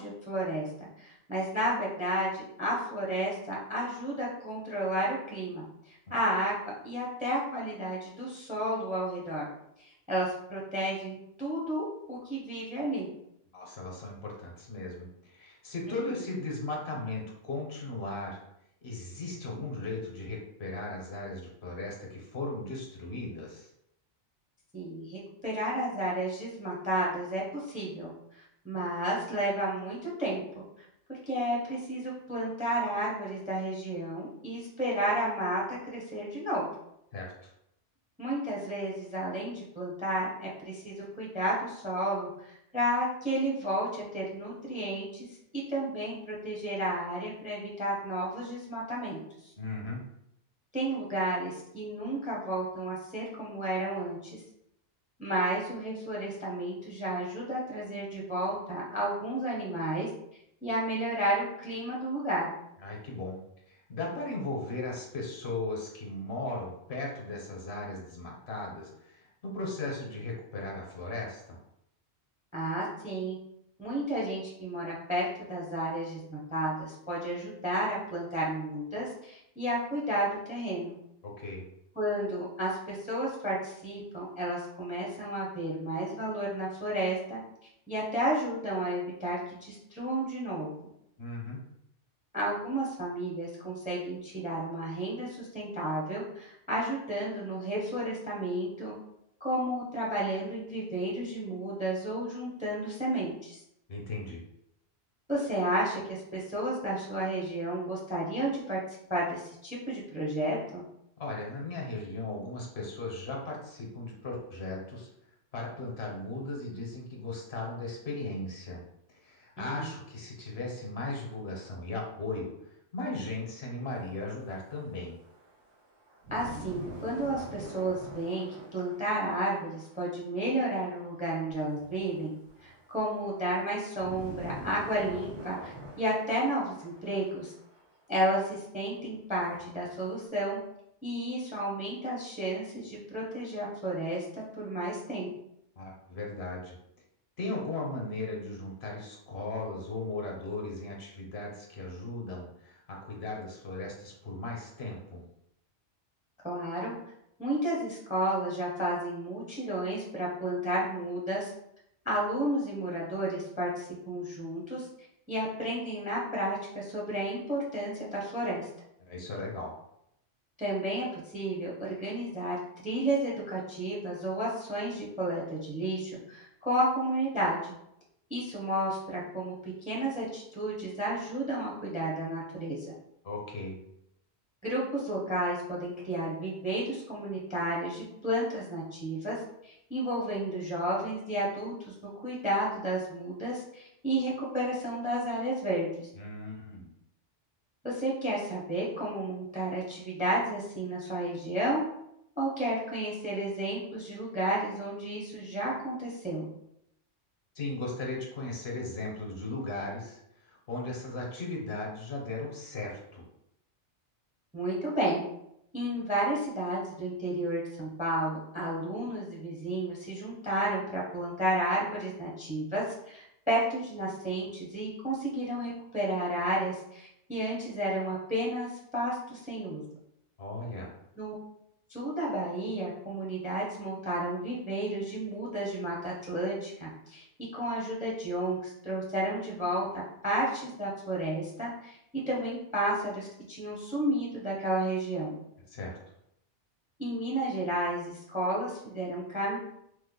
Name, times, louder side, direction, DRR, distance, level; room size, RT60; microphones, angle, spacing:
voice 1, 0.0-9.5 9.8-13.1 15.9-16.3 24.7-28.1 28.6-36.7 38.2-45.3 45.7-49.5 50.7-54.4 55.2-60.1 60.6-62.5 72.5-73.4 73.8-81.0 82.0-87.4 87.9-90.7 92.3-98.9 99.4-103.6 105.3-108.8 109.1-110.8 119.6-119.9 126.3-128.5 128.7-132.3 132.6-137.5 138.1-140.6 141.0-145.3 156.4-157.0 157.4-161.5 162.1-164.9 165.3-168.7 170.6-171.1 171.3-172.6 172.8-177.7 178.3-182.9 184.6-191.9 192.2-196.1 197.8-201.8 202.4-206.5 214.5-215.2 215.7-229.8 231.2-231.3 231.9-237.2 237.5-242.0 242.3-245.3 247.0-249.6, right 1 dB, 10° right, -4 dB, 0.5 m, -32 dB
voice 2, 13.5-18.4 18.8-23.7 37.1-37.5 49.6-50.0 62.8-63.4 63.7-71.6 81.2-81.6 91.2-91.6 103.9-104.4 111.2-115.1 115.5-118.8 119.2-122.5 122.9-125.2 145.8-146.8 147.4-155.2 169.1-169.7 183.2-183.8 196.1-196.9 207.5-213.2 230.4-230.9 245.7-245.9, left 2 dB, 65° left, -1 dB, 1.0 m, -37 dB
sound 1, 123.9-130.2 131.5-138.0 138.2-138.3 139.4-140.3, right 2 dB, 80° right, 1.1 m, -46 dB
3.1 x 2.0 x 3.7 m, 0.77 s
omnidirectional pair, 1.2 m